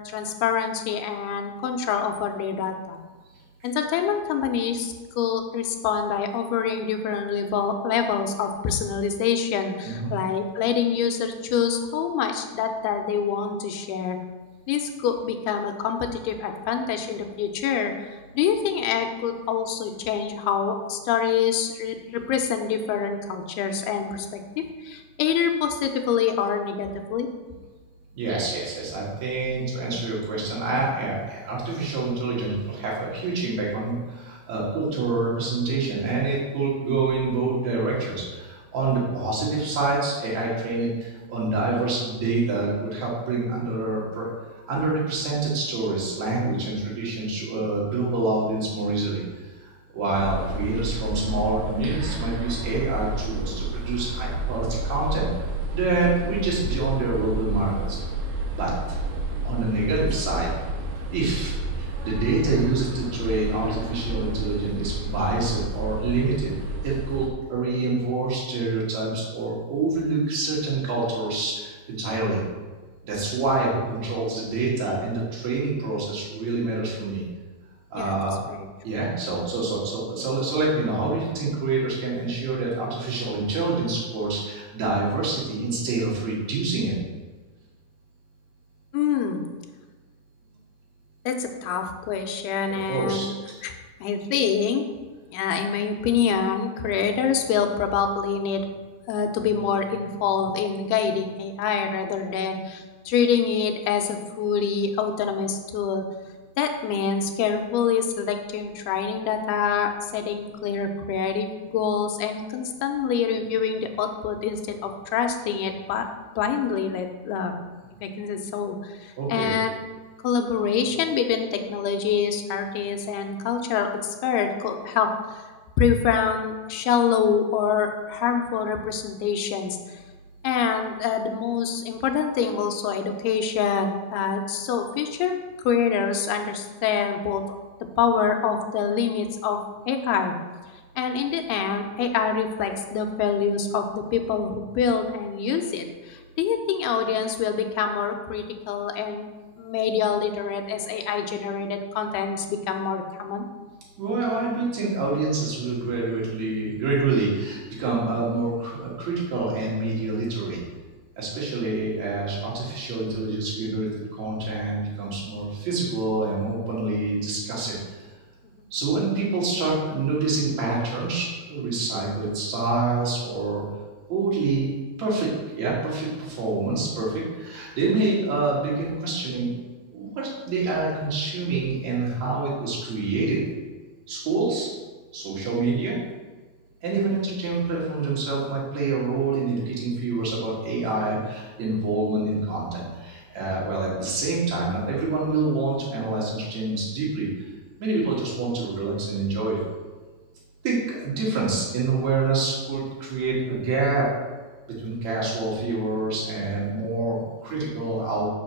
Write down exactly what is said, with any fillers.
transparency, and control over their data. Entertainment companies could respond by offering different level, levels of personalization, like letting users choose how much data they want to share. This could become a competitive advantage in the future. Do you think A I could also change how stories re- represent different cultures and perspectives, either positively or negatively? Yes, yes, yes. I think to answer your question, I, uh, artificial intelligence will have a huge impact on uh, cultural representation, and it could go in both directions. On the positive sides, A I trained on diverse data could help bring under underrepresented stories, language, and traditions to a global audience more easily. While creators from smaller communities might use A I tools to produce high quality content that reaches beyond their local markets. But on the negative side, if the data used to train artificial intelligence is biased or limited, it could reinforce stereotypes or overlook certain cultures entirely. That's why who controls the data and the training process really matters for me. Yeah, Uh, that's very true. yeah. So so so so so so let me know. How do you think creators can ensure that artificial intelligence supports diversity instead of reducing it? Mm, that's a tough question, Of course. and I think, uh, in my opinion, creators will probably need uh, to be more involved in guiding A I rather than treating it as a fully autonomous tool. That means carefully selecting training data, setting clear creative goals, and constantly reviewing the output instead of trusting it but blindly, let, um, if I can say so. Okay. And collaboration between technologists, artists, and cultural experts could help prevent shallow or harmful representations. And uh, the most important thing also education. Uh, so future creators understand both the power of the limits of A I. And in the end, A I reflects the values of the people who build and use it. Do you think audience will become more critical and media literate as A I generated contents become more common? Well, I do think audiences will gradually, gradually become uh, more cr- uh, critical and media literate, especially as artificial intelligence generated content becomes more visible and openly discussed. So when people start noticing patterns, recycled styles, or oddly perfect, yeah, perfect performance, perfect, they may uh, begin questioning what they are consuming and how it was created. Schools, social media, and even entertainment platforms themselves might play a role in educating viewers about A I involvement in content. Uh, well, at the same time, not everyone will want to analyze entertainment deeply. Many people just want to relax and enjoy it. Think difference in awareness could create a gap between casual viewers and more critical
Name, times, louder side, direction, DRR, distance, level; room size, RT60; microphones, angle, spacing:
voice 1, 0.1-3.0 3.6-14.2 14.7-17.9 18.3-27.3 78.0-78.2 78.5-78.7 88.9-89.4 91.3-93.3 93.6-93.7 94.0-94.9 95.3-98.7 99.1-106.1 106.6-116.1 116.4-117.5 118.0-119.8 120.2-125.4 125.8-130.0 130.4-135.3 135.7-137.4 138.0-139.6 139.9-140.4 141.0-149.3 149.6-153.5 168.6-168.7, left 7 dB, 80° left, 5 dB, 2.6 m, -26 dB
voice 2, 28.2-44.3 44.7-49.2 49.6-55.3 55.7-58.0 58.5-59.0 59.4-60.5 61.1-66.5 66.8-72.4 73.0-77.2 77.9-78.4 78.8-86.9 92.9-93.3 119.2-119.5 154.0-160.6 161.2-163.9 164.2-167.7 168.7-173.6 174.1-174.7 175.0-179.5 179.9-183.4 184.1-184.7 185.1-186.0 186.8-197.3 197.8-199.6 200.6-204.1 204.8-208.3, right 3 dB, 50° right, -5 dB, 2.7 m, -26 dB
sound 1, 50.1-67.3, right 2 dB, 75° right, 2.1 m, -30 dB
5.7 x 5.1 x 6.0 m, 1.3 s
omnidirectional pair, 4.6 m